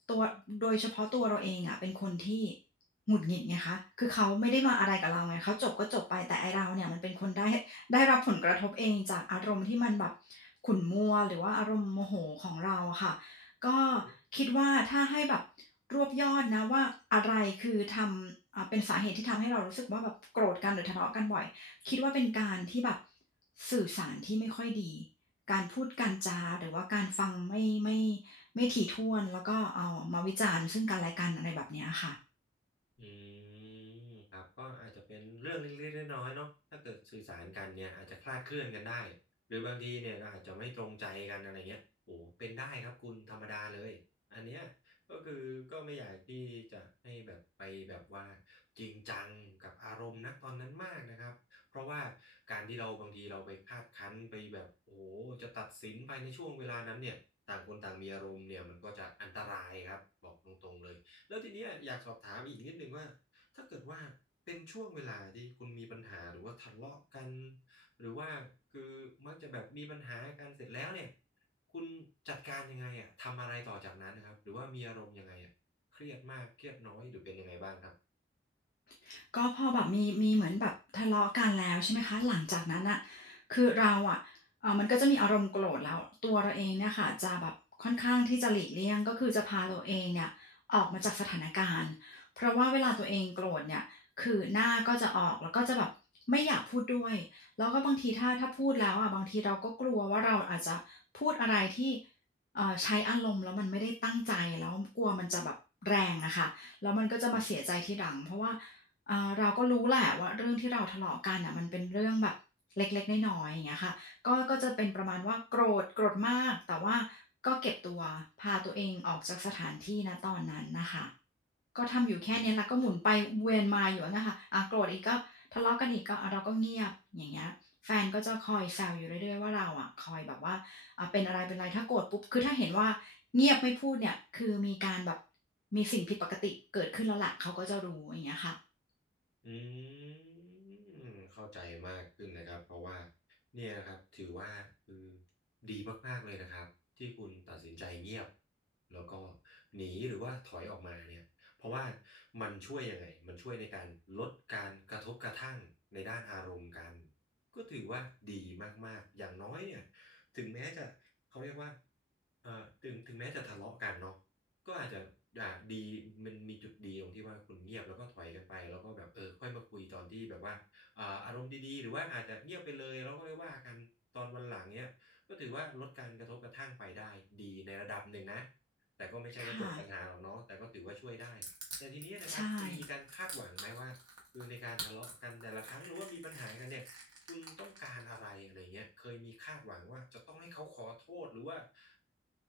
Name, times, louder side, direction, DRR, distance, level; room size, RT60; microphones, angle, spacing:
voice 1, 0.1-2.5 3.1-15.4 15.9-22.9 23.6-25.0 25.5-32.2 79.0-84.4 84.6-87.5 87.8-95.9 96.3-102.0 102.5-105.5 105.8-108.8 109.1-112.3 112.8-121.1 121.7-127.5 127.8-135.1 135.7-136.1 136.4-138.6 179.4-179.8 182.3-182.8, left 2 dB, 50° left, 1 dB, 0.5 m, -32 dB
voice 2, 33.0-39.1 39.5-41.8 42.1-44.0 44.3-57.2 57.5-64.1 64.5-71.1 71.7-75.5 75.9-77.9 107.3-107.5 122.3-122.5 139.4-143.1 143.5-145.2 145.6-146.7 147.0-148.2 148.9-157.1 157.5-160.9 161.3-161.8 162.4-164.2 164.7-173.9 174.1-178.5 179.0-181.4 181.8-184.0 184.3-186.8 187.3-192.0, left 1 dB, 85° left, -1 dB, 1.7 m, -46 dB
Crushing, 181.4-188.2, right 3 dB, 25° right, 0.8 m, -48 dB
3.1 x 2.8 x 3.1 m, 0.29 s
head